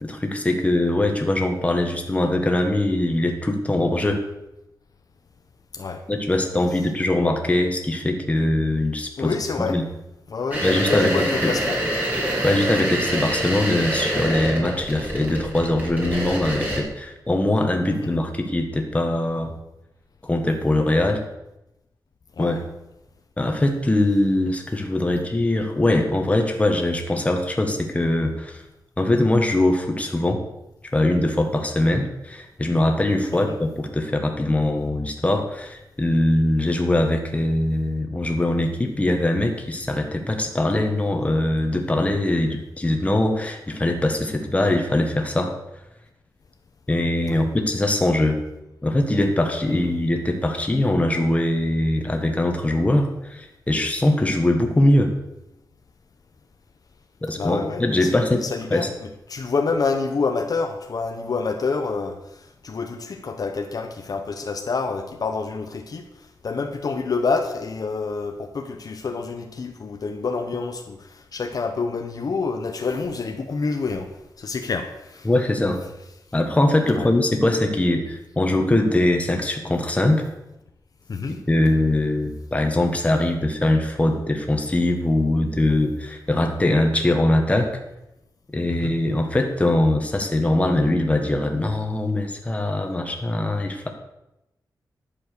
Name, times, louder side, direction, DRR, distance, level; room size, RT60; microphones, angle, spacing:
voice 1, 0.0-4.2 6.1-9.3 9.6-9.8 10.6-11.5 12.4-19.5 20.2-21.2 22.4-22.6 23.4-28.6 29.0-30.4 30.9-45.5 46.9-48.4 48.8-55.1 57.2-58.4 58.7-58.9 75.2-75.8 76.3-80.2 81.5-87.7 88.5-93.9, left 1 dB, 20° left, 4 dB, 1.6 m, -22 dB
voice 2, 9.2-9.8 10.3-11.8 17.9-18.1 22.4-22.6 33.3-33.6 47.3-47.5 49.7-50.0 57.3-66.0 66.4-74.1 74.4-75.3 76.9-77.1 81.1-81.4 88.7-88.9, left 4 dB, 55° left, 5 dB, 0.9 m, -28 dB
sound 1, 10.5-16.8, right 1 dB, 20° right, 3.3 m, -26 dB
11.0 x 7.5 x 6.7 m, 0.90 s
wide cardioid pair, 135°, 7 cm